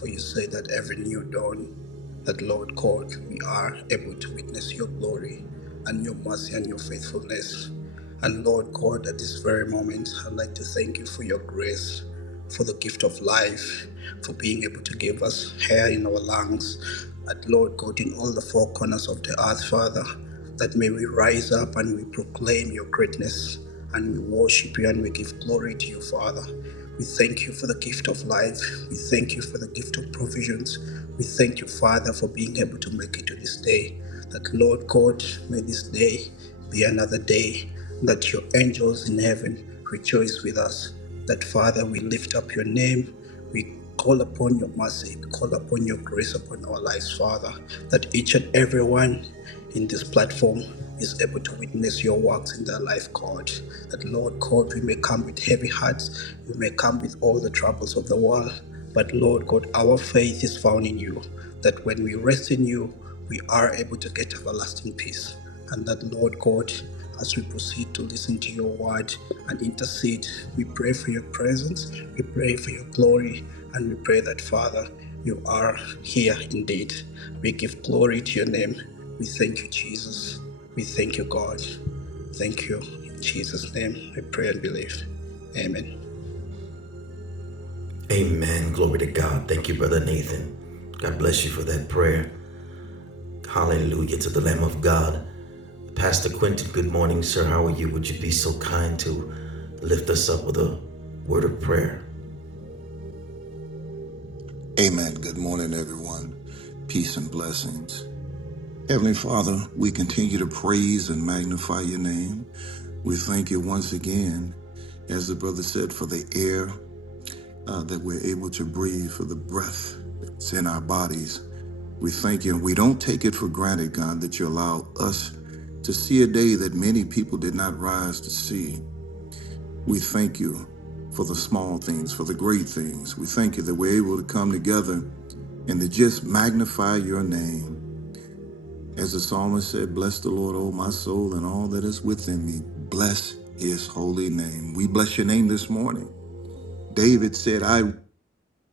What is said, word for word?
For you say that every new dawn that, Lord God, we are able to witness your glory and your mercy and your faithfulness. And Lord God, at this very moment, I'd like to thank you for your grace, for the gift of life, for being able to give us hair in our lungs. And Lord God, in all the four corners of the earth, Father, that may we rise up and we proclaim your greatness and we worship you and we give glory to you, Father. We thank you for the gift of life. We thank you for the gift of provisions. We thank you, Father, for being able to make it to this day. That, Lord God, may this day be another day that your angels in heaven rejoice with us. That, Father, we lift up your name. We call upon your mercy. We call upon your grace upon our lives, Father. That each and every one in this platform is able to witness your works in their life, God. That, Lord God, we may come with heavy hearts, we may come with all the troubles of the world, but Lord God, our faith is found in you. That when we rest in you, we are able to get everlasting peace. And that, Lord God, as we proceed to listen to your word and intercede, we pray for your presence, we pray for your glory, and we pray that, Father, you are here indeed. We give glory to your name. We thank you, Jesus. We thank you, God. Thank you. In Jesus' name, I pray and believe. Amen. Amen. Glory to God. Thank you, Brother Nathan. God bless you for that prayer. Hallelujah to the Lamb of God. Pastor Quentin, good morning, sir. How are you? Would you be so kind to lift us up with a word of prayer? Amen. Good morning, everyone. Peace and blessings. Heavenly Father, we continue to praise and magnify your name. We thank you once again, as the brother said, for the air uh, that we're able to breathe, for the breath that's in our bodies. We thank you, and we don't take it for granted, God, that you allow us to see a day that many people did not rise to see. We thank you for the small things, for the great things. We thank you that we're able to come together and to just magnify your name. As the psalmist said, bless the Lord, O my soul, and all that is within me. Bless his holy name. We bless your name this morning. David said, I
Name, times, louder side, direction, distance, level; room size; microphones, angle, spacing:
voice 1, 0.0-1.7 2.3-5.4 5.9-7.7 8.2-12.0 12.5-20.2 20.6-23.6 23.9-26.5 27.0-37.6 38.0-39.6 39.9-40.9 41.3-43.1 43.5-43.7 44.0-58.6 58.9-65.3 65.7-66.9 67.2-69.2 69.5-73.4 73.7-74.9 75.2-78.8 79.2-80.4 80.8-81.8 82.3-85.1 85.5-85.9, left 4 dB, 70° left, 0.9 m, -25 dB
voice 2, 88.1-90.4 91.0-92.2 93.5-94.0 94.3-95.1 96.0-99.2 99.8-100.7 101.3-101.4 101.7-101.9, right 2 dB, 85° right, 4.6 m, -22 dB
voice 3, 104.8-108.0 108.9-114.5 115.1-116.8 117.3-117.4 117.7-120.0 120.4-121.4 122.0-125.3 125.8-128.8 129.3-129.5 129.9-130.7 131.1-135.0 135.7-137.8 139.0-143.3 143.6-146.1 147.0-147.9, right 3 dB, 30° right, 0.6 m, -25 dB
18.0 x 13.5 x 4.1 m
head